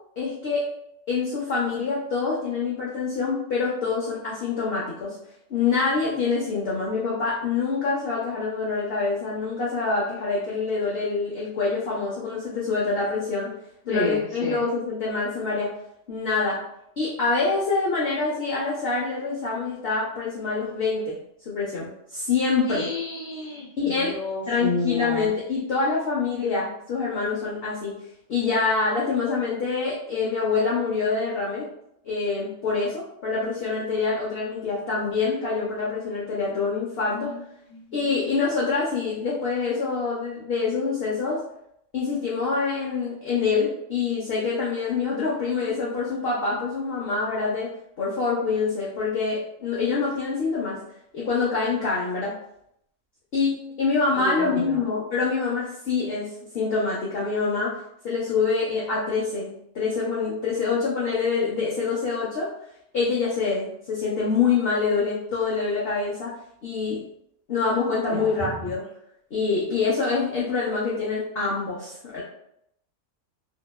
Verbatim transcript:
Es que en su familia todos tienen hipertensión, pero todos son asintomáticos. Nadie tiene síntomas. Mi papá nunca se va a quejar de un dolor de cabeza, nunca se va a quejar de que le duele el, el cuello famoso cuando se te sube toda la presión, dolor de Sí, sí. cuello, se siente mal, se marea, nada. Y a veces de manera así al azar le revisamos y está por encima de los veinte su presión. Siempre. Y él Dios mío. tranquilamente, y toda la familia, sus hermanos son así. Y ya lastimosamente eh, mi abuela murió de derrame eh, por eso, por la presión arterial. Otra de mis tías también cayó por la presión arterial, tuvo un infarto. Y, y nosotras sí, después de, eso, de, de esos sucesos, insistimos en, en él. Y sé que también mis otros primos, y eso por sus papás, por sus mamás, ¿verdad? De, por favor, cuídense, porque no- ellos no tienen síntomas. Y cuando caen, caen, ¿verdad? Y, y mi mamá lo Dios mío. mismo, pero mi mamá sí es sintomática. Mi mamá se le sube eh, a trece, trece, pon- trece ocho, ponerle de, de ese doce ocho. Ella ya se, se siente muy mal, le duele todo, le duele la cabeza y nos damos cuenta muy Claro. rápido. Y, y eso es el problema que tienen ambos, ¿verdad?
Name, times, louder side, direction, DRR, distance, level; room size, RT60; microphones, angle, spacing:
voice 1, 0.2-0.7 1.1-5.2 5.5-13.5 13.8-15.7 16.1-16.6 17.0-21.2 21.4-22.9 23.8-24.1 24.5-27.9 28.3-31.7 32.0-37.3 37.9-41.4 41.9-47.7 48.0-50.8 51.1-52.3 53.3-57.7 58.0-62.5 62.9-66.3 66.6-67.0 67.5-68.8 69.3-72.2, left 4 dB, 60° left, -6 dB, 0.6 m, -25 dB
voice 2, 13.9-14.6 22.6-25.3 37.1-37.4 37.7-37.8 54.1-54.8 68.1-68.5, left 1 dB, 40° left, -6 dB, 1.0 m, -31 dB
2.8 x 2.1 x 2.2 m, 0.75 s
omnidirectional pair, 1.6 m